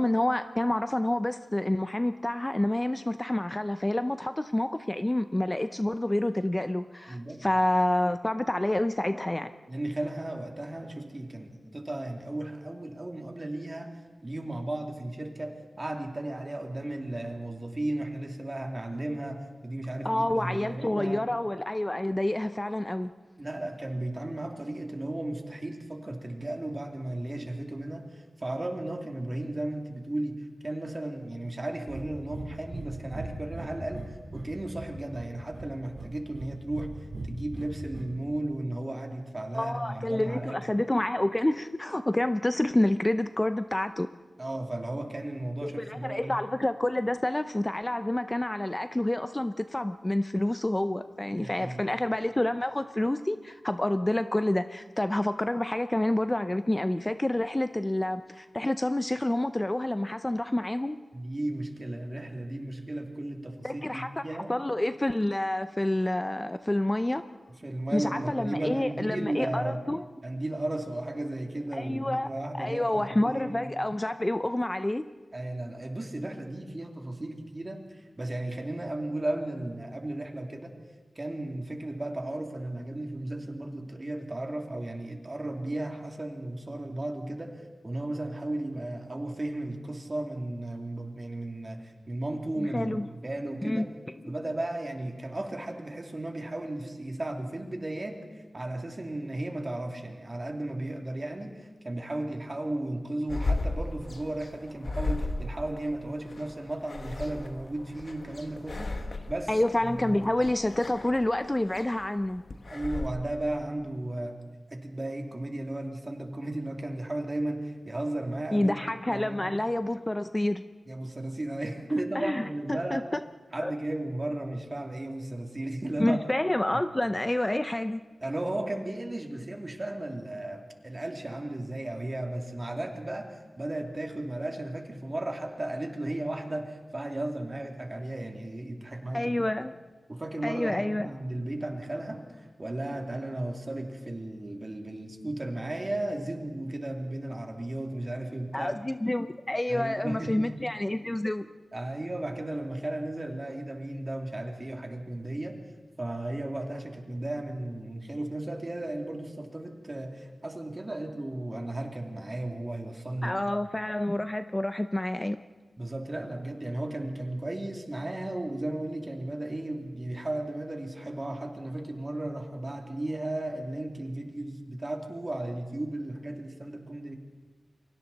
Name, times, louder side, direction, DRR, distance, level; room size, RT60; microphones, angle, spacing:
voice 1, 0.0-9.5 20.0-23.1 39.5-44.1 45.6-61.0 63.6-67.2 67.9-70.0 71.7-72.3 72.5-75.0 92.6-93.1 93.6-93.9 109.5-112.4 118.5-120.6 122.1-123.2 123.6-123.7 126.0-128.0 139.1-139.8 140.4-141.1 148.5-151.5 163.2-165.4, left 1 dB, 15° left, 10 dB, 0.6 m, -28 dB
voice 2, 7.1-7.4 9.7-13.9 14.2-21.3 23.4-36.9 37.2-40.6 44.4-46.3 51.4-51.8 61.1-64.5 67.6-69.8 70.2-73.7 75.3-80.7 81.1-93.9 94.3-98.2 98.5-109.5 109.8-110.2 112.7-114.4 114.7-118.8 119.1-119.6 120.9-123.0 123.5-126.2 126.7-126.8 128.2-139.3 140.1-148.8 149.7-150.5 151.7-155.6 156.0-163.4 165.8-177.2, right 1 dB, 30° right, 3 dB, 2.6 m, -35 dB
Breathing, 31.9-32.0 32.3-32.5 32.7-32.9 33.1-34.5 34.7-35.7 35.9-36.9 37.1-38.0, right 3 dB, 60° right, 3.9 m, -38 dB
sound 1, 103.3-113.1, left 2 dB, 55° left, 1.4 m, -35 dB
29.5 x 23.5 x 4.1 m, 1.3 s
wide cardioid pair, 110°, 0 cm